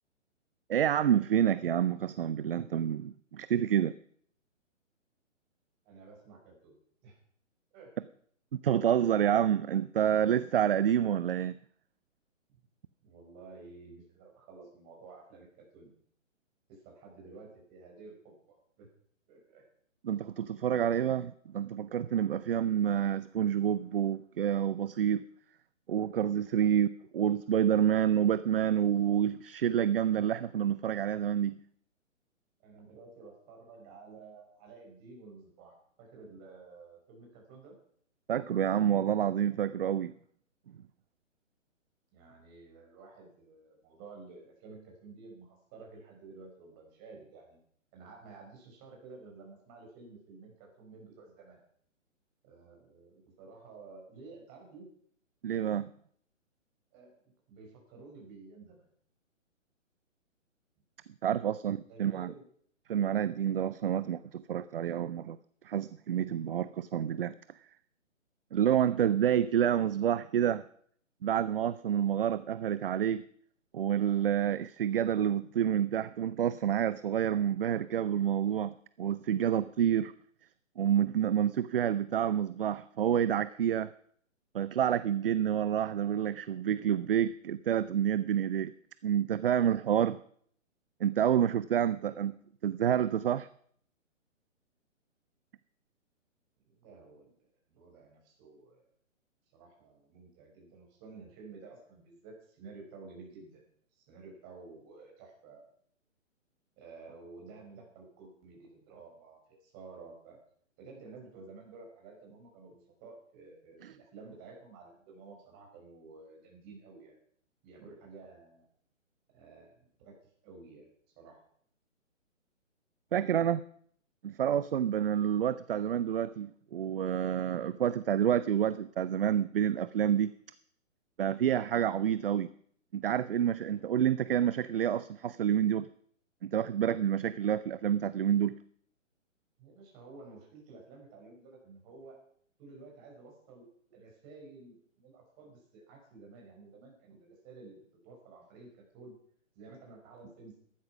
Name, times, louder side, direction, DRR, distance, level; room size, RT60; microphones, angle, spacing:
voice 1, 0.7-3.9 8.5-11.6 20.0-25.2 25.9-26.9 27.1-31.6 38.3-40.1 55.4-55.9 61.2-62.3 62.9-65.4 65.6-67.3 68.5-70.6 71.2-73.2 73.7-80.1 80.8-83.9 84.5-88.7 89.0-90.2 91.0-92.3 92.6-93.5 123.1-123.6 124.2-130.3 131.2-132.5 132.9-135.9 136.4-138.6, right 9 dB, 45° right, 17 dB, 0.5 m, -28 dB
voice 2, 5.9-6.7 7.0-7.2 7.7-7.9 13.0-15.9 16.7-18.4 18.8-18.9 19.3-19.6 32.6-37.8 42.1-47.6 47.9-51.6 52.4-54.9 56.9-58.9 61.9-62.4 92.0-92.2 96.7-97.3 97.7-98.8 99.5-103.6 104.0-105.7 106.8-110.4 110.8-117.2 117.6-118.7 119.3-120.1 120.4-120.9 121.2-121.4 139.6-142.2 142.6-143.7 143.9-149.1 149.5-150.6, right 4 dB, 25° right, 0 dB, 5.7 m, -52 dB
13.5 x 12.5 x 6.0 m, 0.62 s
hypercardioid pair, 145°, 39 cm